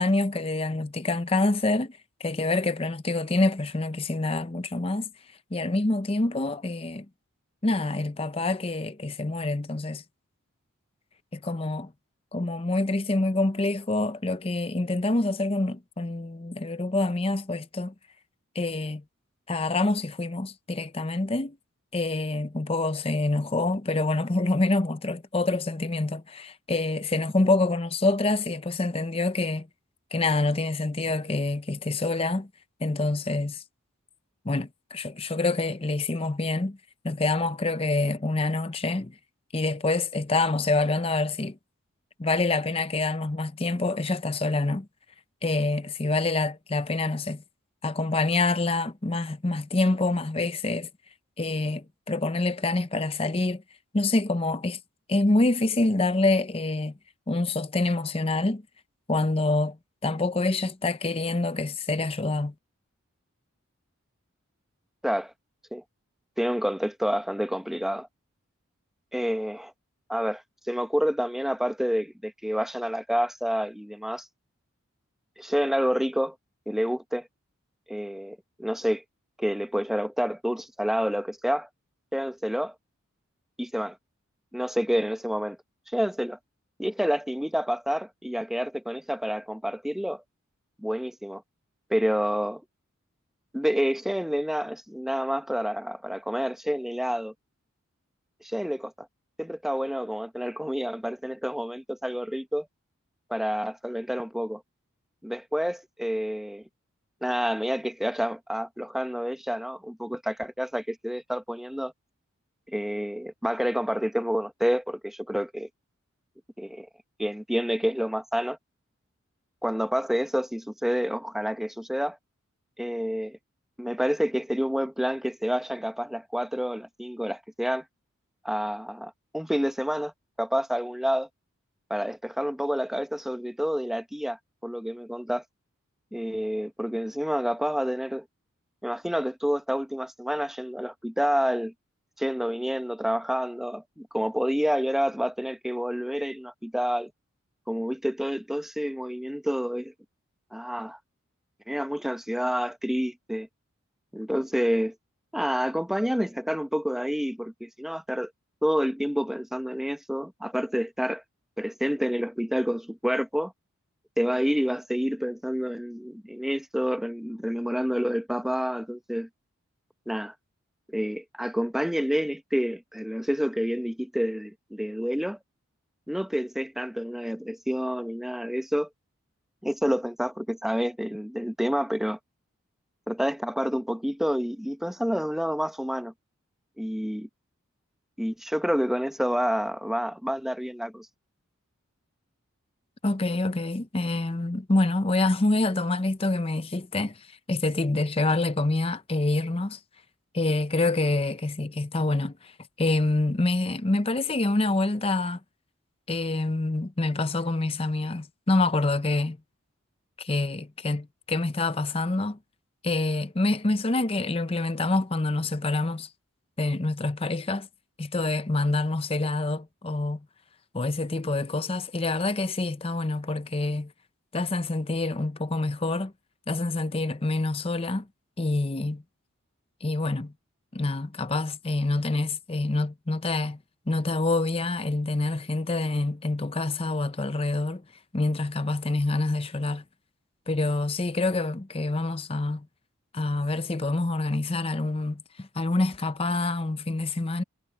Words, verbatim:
años que le diagnostican cáncer, que hay que ver qué pronóstico tiene, pero yo no quise indagar mucho más. Y al mismo tiempo, eh, nada, el papá que, que se muere. Entonces, es como, como muy triste y muy complejo. Lo que intentamos hacer con, con el grupo de amigas fue esto. eh, Agarramos y fuimos directamente. Eh, un poco se enojó, pero bueno, por lo menos mostró otro sentimiento. Eh, se enojó un poco con nosotras y después entendió que, que nada, no tiene sentido que, que esté sola. Entonces, bueno, yo, yo creo que le hicimos bien. Nos quedamos creo que una noche y después estábamos evaluando a ver si vale la pena quedarnos más tiempo. Ella está sola, ¿no? Eh, si vale la, la pena, no sé, acompañarla más, más tiempo, más veces, eh, proponerle planes para salir. No sé, cómo es, es muy difícil darle eh, un sostén emocional cuando tampoco ella está queriendo que ser ayudada. Claro, sí. Tiene un contexto bastante complicado. Eh, a ver, se me ocurre también, aparte de, de que vayan a la casa y demás, lleven algo rico que le guste, eh, no sé qué le puede llegar a gustar, dulce, salado, lo que sea, llévenselo y se van. No se queden en ese momento, llévenselo. Si ella las invita a pasar y a quedarse con ella para compartirlo, buenísimo. Pero de, eh, llévenle na- nada más para, para comer, llévenle helado, llévenle cosas. Siempre está bueno como tener comida, me parece en estos momentos algo rico para solventar un poco. Después, eh, nada, a medida que se vaya aflojando ella, ¿no? Un poco esta carcasa que se debe estar poniendo, eh, va a querer compartir tiempo con ustedes porque yo creo que, que, que entiende que es lo más sano. Cuando pase eso, si sucede, ojalá que suceda, eh, me parece que sería un buen plan que se vayan capaz las cuatro, las cinco, las que sean, a un fin de semana, capaz a algún lado, para despejarle un poco la cabeza, sobre todo de la tía, por lo que me contás. Eh, porque encima capaz va a tener, me imagino que estuvo esta última semana yendo al hospital, yendo, viniendo, trabajando, como podía, y ahora va a tener que volver a ir a un hospital. Como viste, todo, todo ese movimiento es, ah, genera mucha ansiedad, es triste. Entonces, ah, acompañarme y sacarme un poco de ahí, porque si no va a estar todo el tiempo pensando en eso, aparte de estar presente en el hospital con su cuerpo, se va a ir y va a seguir pensando en, en eso, re- rememorando lo del papá. Entonces, nada, eh, acompáñenle en este proceso que bien dijiste de, de duelo. No pensés tanto en una depresión ni nada de eso, eso lo pensás porque sabés del, del tema, pero tratá de escaparte un poquito y, y pensarlo de un lado más humano. Y, y yo creo que con eso va, va, va a andar bien la cosa. Ok, ok. Em, bueno, voy a, voy a tomar esto que me dijiste, este tip de llevarle comida e irnos. Eh, creo que, que sí, que está bueno. Em, me, me parece que una vuelta em, me pasó con mis amigas. No me acuerdo qué, qué, qué- qué me estaba pasando. Eh, me, me suena que lo implementamos cuando nos separamos de nuestras parejas, esto de mandarnos helado o, o ese tipo de cosas. Y la verdad que sí, está bueno porque te hacen sentir un poco mejor, te hacen sentir menos sola y, y bueno, nada, capaz eh, no tenés, eh, no, no te, no te agobia el tener gente en, en tu casa o a tu alrededor mientras capaz tenés ganas de llorar. Pero sí, creo que, que vamos a, a ver si podemos organizar algún, alguna escapada un fin de semana.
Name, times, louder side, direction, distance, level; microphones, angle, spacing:
voice 1, 0.0-5.1 5.5-7.1 7.6-10.0 11.3-11.9 12.3-17.9 18.5-19.0 19.5-21.6 21.9-29.7 30.1-32.5 32.8-33.6 34.4-36.8 37.0-39.1 39.5-41.6 42.2-44.9 45.4-47.4 47.8-50.9 51.4-53.6 53.9-54.8 55.1-57.0 57.3-58.6 59.1-59.8 60.0-62.5 193.0-199.8 200.3-202.5 202.8-205.4 206.1-209.4 210.2-212.4 212.8-216.1 216.6-217.7 218.0-220.3 220.7-223.9 224.3-226.1 226.5-228.1 228.4-229.0 229.8-230.3 230.7-233.6 233.9-237.8 238.1-239.8 240.5-242.7 243.1-247.4, left 2 dB, 25° left, 0.6 m, -26 dB
voice 2, 66.4-68.1 69.1-69.7 70.1-70.4 70.7-74.3 75.4-76.3 76.7-77.3 77.9-79.0 79.4-81.7 82.1-82.7 83.6-84.0 84.5-85.6 85.9-86.4 86.8-90.2 90.8-91.4 91.9-92.6 93.5-97.3 98.4-98.9 99.4-102.7 103.3-104.6 105.2-106.6 107.2-111.9 112.7-115.7 116.6-116.9 117.2-118.6 119.6-122.2 122.8-123.4 123.8-127.8 128.4-130.1 130.4-131.3 131.9-134.4 134.6-135.4 136.1-138.2 138.8-141.7 142.2-147.1 147.7-149.9 150.5-151.0 151.7-153.5 154.1-154.9 155.3-158.3 158.6-161.2 161.6-163.5 164.2-169.3 170.1-170.3 170.9-175.4 176.1-178.9 179.6-182.2 183.1-186.1 186.8-187.3 188.2-191.1, equal, ahead, 1.0 m, -28 dB
head